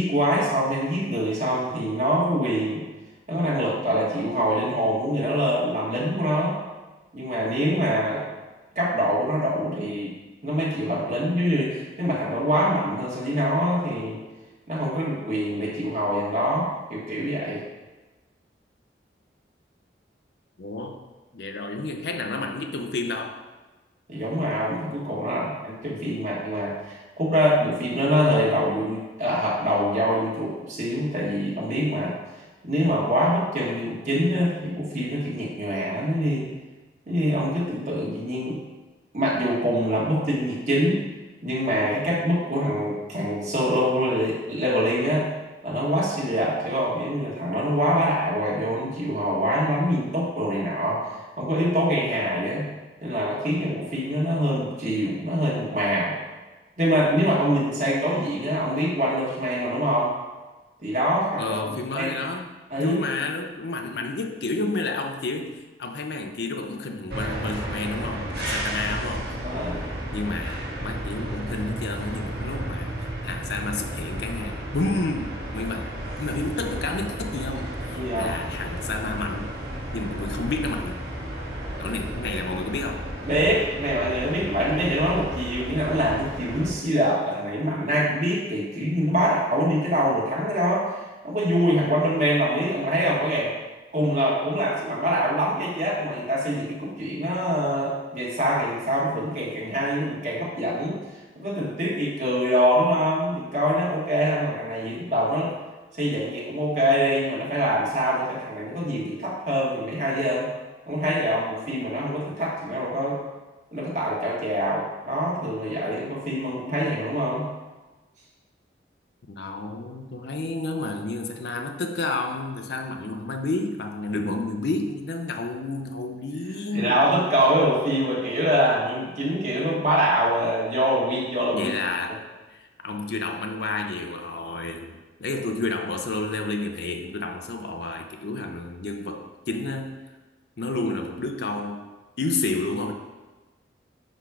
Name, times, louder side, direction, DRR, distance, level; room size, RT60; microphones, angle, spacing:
voice 1, 0.0-2.8 3.3-6.6 7.1-8.2 8.7-10.1 10.4-14.2 14.7-17.6 24.1-32.2 32.6-36.5 37.1-38.6 39.1-41.0 41.4-45.3 45.6-51.0 51.4-52.7 53.0-56.1 56.8-60.1 60.8-62.1 62.7-63.0 69.4-69.9 77.9-78.3 83.3-93.5 93.9-101.0 101.4-105.5 105.9-110.5 110.9-113.2 113.7-117.5 126.7-131.7, equal, 40° right, -5 dB, 1.2 m, -24 dB
voice 2, 20.6-21.0 21.3-23.4 61.4-62.5 62.8-69.3 70.1-72.9 73.2-79.5 79.9-81.0 81.8-83.1 119.3-127.1 131.5-132.2 132.5-140.0 140.6-141.9 142.2-142.9, left 3 dB, 70° left, 5 dB, 0.5 m, -30 dB
sound 1, 67.1-86.7, right 1 dB, 60° right, 1.3 m, -33 dB
5.6 x 4.0 x 4.7 m, 1.2 s
head